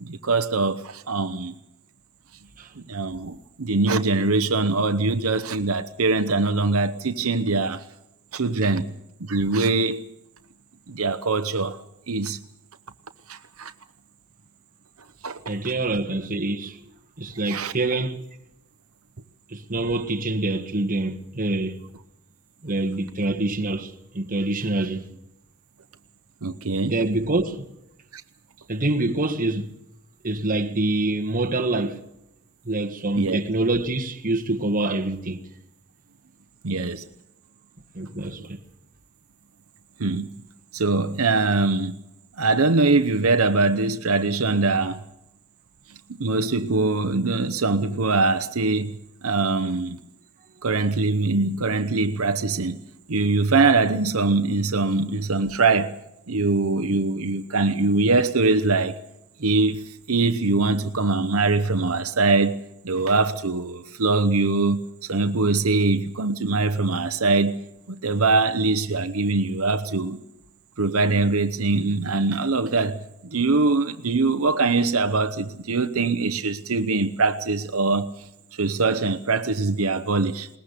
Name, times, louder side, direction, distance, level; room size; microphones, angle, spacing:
voice 1, 0.0-1.5 2.8-7.8 8.3-8.9 9.2-10.0 10.9-11.8 12.1-12.4 13.3-13.7 15.2-15.4 17.5-17.7 26.4-26.9 28.1-28.2 33.2-33.4 36.6-37.0 40.0-40.4 40.7-42.0 42.4-45.0 46.2-50.0 50.6-52.8 53.1-56.0 56.3-59.0 59.4-70.2 70.8-73.0 73.3-78.2 78.5-80.5, right 3 dB, 80° right, 0.9 m, -23 dB
voice 2, 15.5-16.8 17.2-18.2 19.5-21.8 22.6-25.0 26.9-27.7 28.7-29.8 30.2-32.0 32.6-35.4 37.9-38.6, right 2 dB, 40° right, 1.6 m, -26 dB
21.0 x 20.0 x 6.7 m
head